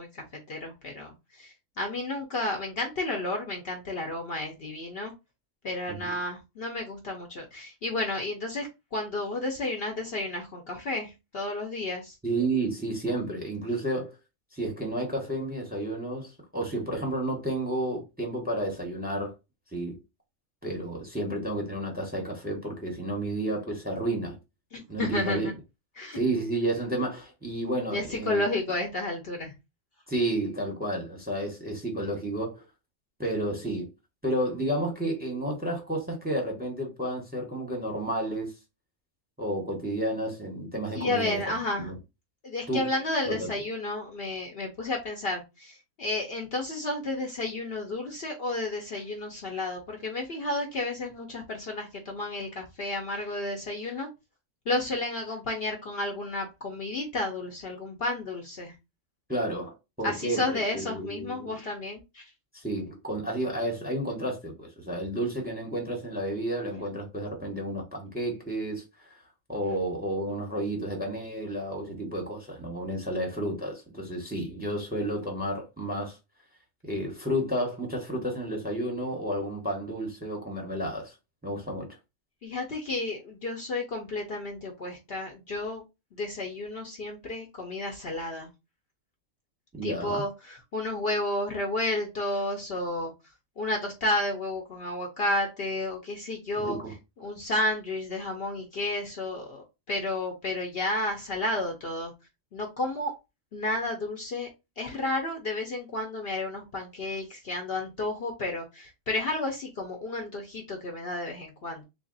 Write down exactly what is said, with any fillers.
muy cafeteros, pero a mí nunca, me encanta el olor, me encanta el aroma, es divino, pero Ujú. no, no me gusta mucho. Y bueno, y entonces cuando vos desayunas, desayunas con café todos los días. Sí, sí, siempre. Incluso si es que no hay café en mis desayunos, o si por ejemplo no tengo tiempo para desayunar, sí, pero siempre tengo que tener una taza de café porque si no mi día pues se arruina. No entiendo bien. Sí, sí, sí, ya es un tema. Y bueno, Ya es en, psicológico a estas alturas. sí, tal cual, o sea, es, es psicológico. Pero sí, pero digamos que en otras cosas que de repente puedan ser como que normales o cotidianas en temas de Y a ver, comidas, por ajá, ejemplo. es que Tú, hablando del cuéntame. desayuno, me, me puse a pensar, eh, entonces ¿sos de desayuno dulce o de desayuno salado? Porque me he fijado que a veces muchas personas que toman el café amargo de desayuno lo suelen acompañar con alguna comidita dulce, algún pan dulce. Claro, ¿por ¿Así qué? sos de Porque esos mismos vos también? sí, con, hay, hay hay un contraste, pues. O sea, el dulce que no encuentras en la bebida lo encuentras pues de repente en unos panqueques o, o unos rollitos de canela o ese tipo de cosas, ¿no? Una ensalada de frutas. Entonces sí, yo suelo tomar más eh, frutas, muchas frutas en el desayuno o algún pan dulce o con mermeladas. Me gusta mucho. Fíjate que yo soy completamente opuesta. Yo desayuno siempre comida salada. Ya. Tipo unos huevos revueltos o una tostada de huevo con aguacate o qué sé yo, Rico. un sándwich de jamón y queso, pero, pero ya salado todo. No como nada dulce. Es raro, de vez en cuando me haré unos pancakes que ando antojo, pero, pero es algo así como un antojito que me da de vez en cuando.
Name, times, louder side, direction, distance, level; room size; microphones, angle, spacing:
voice 1, 0.0-5.1 5.6-12.2 24.7-25.5 26.0-26.2 27.9-29.5 40.9-41.9 42.4-54.1 54.7-58.8 60.0-62.2 82.4-85.8 86.1-88.5 89.8-93.1 93.6-96.8 97.2-102.1 102.5-103.1 103.5-104.5 104.8-111.8, left 2 dB, 55° left, 0.8 m, -32 dB
voice 2, 12.2-14.2 14.5-19.3 19.7-20.0 20.6-24.4 24.9-25.5 26.1-28.4 30.1-32.6 33.2-33.9 34.2-38.5 39.4-41.4 41.8-42.0 42.7-42.9 43.3-43.5 59.3-61.6 62.5-69.2 69.5-76.2 76.8-81.1 81.4-81.9 89.7-90.2 96.6-96.9, right 1 dB, 10° right, 0.9 m, -31 dB
3.4 x 2.4 x 3.9 m
omnidirectional pair, 1.4 m